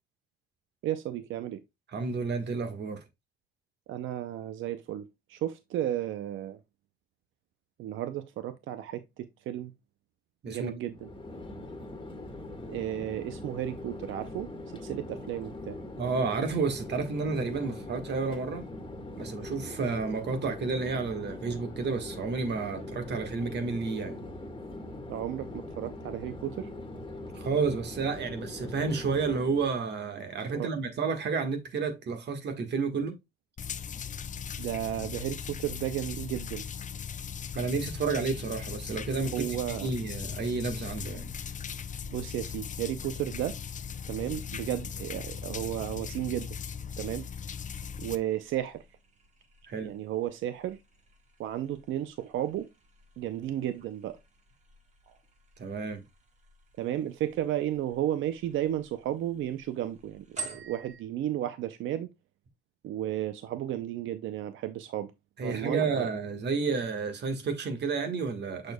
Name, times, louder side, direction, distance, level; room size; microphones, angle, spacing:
voice 1, 0.8-1.6 3.9-6.6 7.8-9.7 10.5-11.1 12.7-15.8 25.1-26.7 30.5-30.7 32.9-33.0 34.6-36.7 39.3-39.9 42.1-43.6 44.0-46.6 47.0-47.2 48.0-48.8 49.8-50.8 51.4-52.7 53.2-54.2 56.8-62.1 62.8-65.1 65.4-66.1, right 12 dB, 80° right, 0.6 m, -33 dB
voice 2, 1.9-3.0 10.4-10.7 16.0-18.6 19.2-24.2 27.3-33.1 37.5-41.3 49.7-49.9 55.6-56.0 65.4-68.7, right 4 dB, 60° right, 1.5 m, -31 dB
Chatter / Fixed-wing aircraft airplane, 10.9-29.8, left 2 dB, 25° left, 1.6 m, -42 dB
sound 1, 33.6-48.2, left 7 dB, 40° left, 0.6 m, -38 dB
sound 2, 48.0-61.0, right 5 dB, 35° right, 1.8 m, -50 dB
6.6 x 6.4 x 2.3 m
cardioid pair, 90°, 20 cm